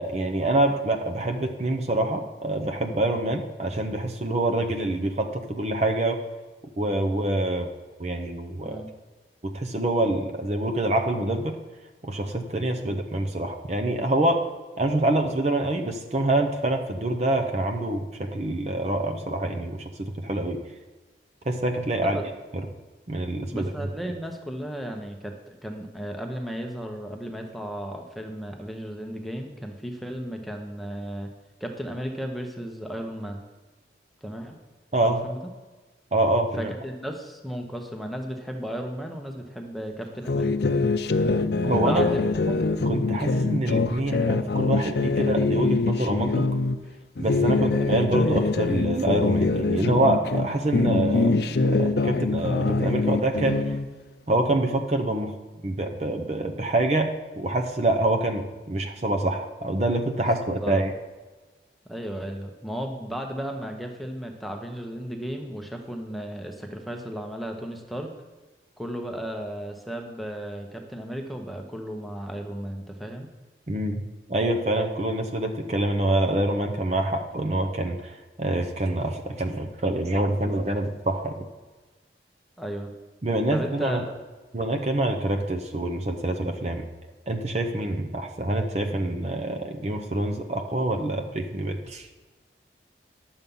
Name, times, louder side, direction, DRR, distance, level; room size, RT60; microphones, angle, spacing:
voice 1, 0.0-6.2 6.8-7.7 8.0-8.8 9.5-11.6 12.0-14.4 14.8-20.6 21.5-22.2 23.1-23.7 34.9-35.2 36.1-36.7 41.6-42.1 42.9-46.5 47.2-53.8 54.3-55.3 55.6-60.9 73.7-74.0 74.3-81.4 83.2-84.0 84.5-86.8 87.3-92.1, right 1 dB, 40° right, 5 dB, 0.7 m, -26 dB
voice 2, 23.5-31.3 31.6-33.4 34.2-34.6 35.0-35.4 36.6-40.5 41.8-42.2 47.5-47.7 60.2-60.3 60.6-60.8 61.9-68.1 68.8-73.3 82.6-82.9 83.5-84.0, equal, ahead, 3 dB, 0.9 m, -34 dB
sound 1, 40.3-46.8 47.2-50.5 50.7-53.9, left 3 dB, 65° left, 0.5 m, -24 dB
10.5 x 7.1 x 5.5 m, 1.3 s
head